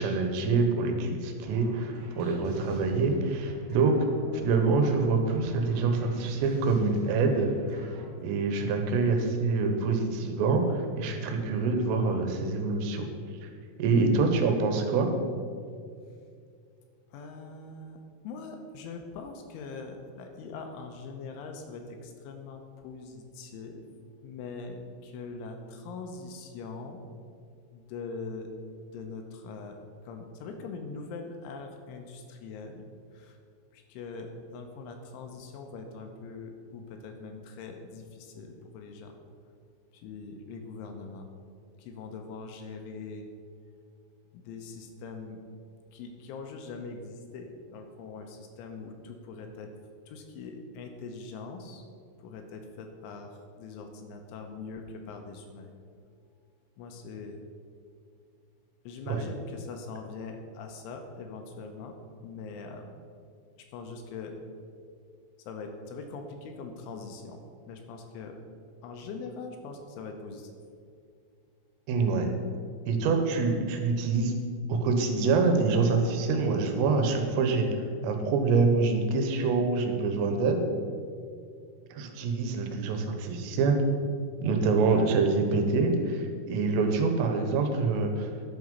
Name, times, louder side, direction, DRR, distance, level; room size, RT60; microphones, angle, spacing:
voice 1, 0.0-4.1 4.4-7.9 8.2-13.1 13.4-13.5 13.8-15.1 59.1-59.2 71.9-72.3 72.9-74.3 74.7-77.7 78.0-80.6 81.9-83.8 84.4-88.3, right 4 dB, 85° right, 4 dB, 3.6 m, -26 dB
sound 1, 1.4-8.1, right 1 dB, 60° right, 3.6 m, -44 dB
voice 2, 13.9-14.2 17.1-18.0 18.2-23.8 24.2-27.1 27.7-28.5 28.9-32.8 33.1-33.4 33.7-39.2 39.9-41.3 41.8-43.3 44.3-45.4 45.9-49.7 50.1-51.8 52.2-55.7 56.8-57.4 58.9-61.9 62.2-63.0 63.6-64.4 65.4-68.4 68.8-70.5 84.8-85.2, left 4 dB, 80° left, 4 dB, 3.0 m, -42 dB
11.5 x 6.1 x 5.3 m, 2.2 s
omnidirectional pair, 5.8 m